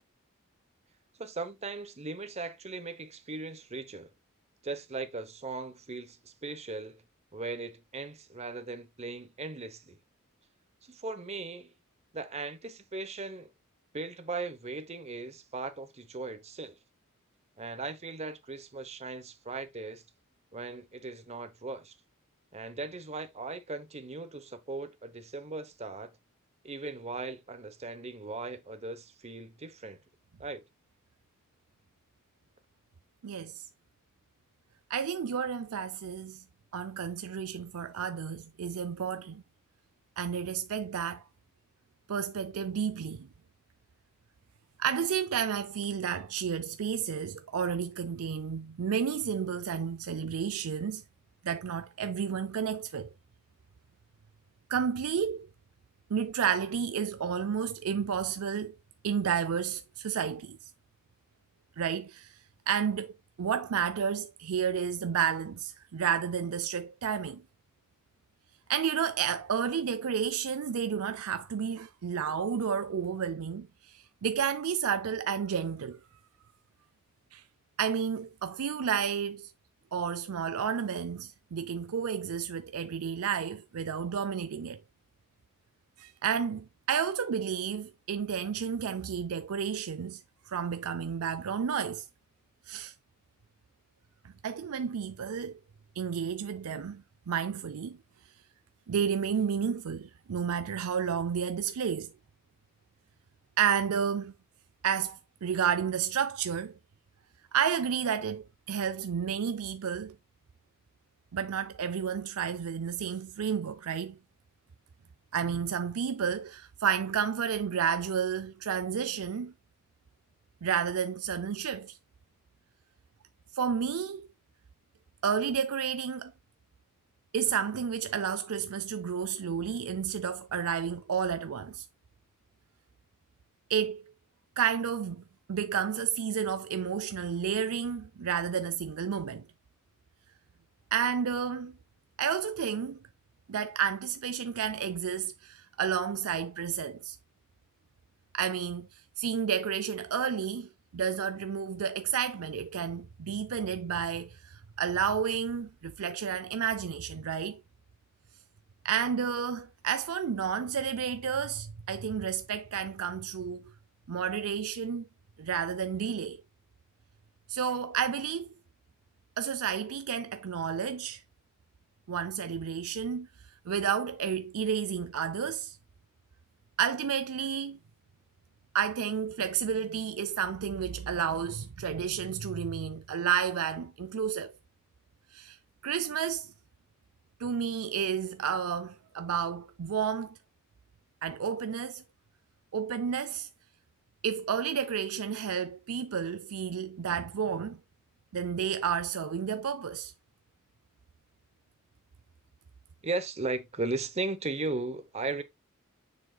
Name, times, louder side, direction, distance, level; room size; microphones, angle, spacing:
voice 1, 1.2-4.1 4.6-7.0 7.3-10.0 10.8-11.7 12.1-13.5 13.9-16.8 17.6-20.0 20.5-21.9 22.5-26.1 26.6-30.0 30.4-30.6 203.0-205.4, right 3 dB, 30° right, 0.9 m, -37 dB
voice 2, 33.2-33.7 34.9-36.4 36.7-39.4 40.2-41.2 42.1-43.3 44.8-51.0 51.4-53.1 54.7-55.5 56.1-58.8 59.0-60.6 61.8-62.4 62.7-63.1 63.4-67.4 68.7-76.0 77.3-77.4 77.8-79.5 79.9-84.8 86.0-90.2 90.5-92.1 92.7-92.9 94.4-95.6 96.0-98.0 98.9-102.1 103.6-104.3 104.8-106.7 107.5-110.2 111.3-114.2 115.3-119.5 120.6-122.0 123.5-124.3 125.2-126.3 127.3-131.9 133.7-134.1 134.6-139.5 140.9-141.8 142.2-143.0 143.5-147.2 148.3-157.6 158.8-163.7 164.1-165.1 165.4-166.4 167.5-168.5 169.4-171.2 172.1-173.3 173.7-175.8 176.8-177.8 178.7-184.5 185.3-185.6 185.8-186.5 187.4-190.4 191.2-192.0 192.7-193.5 194.2-197.8 198.3-200.1, right 7 dB, 85° right, 0.5 m, -31 dB
7.2 x 6.2 x 2.3 m
head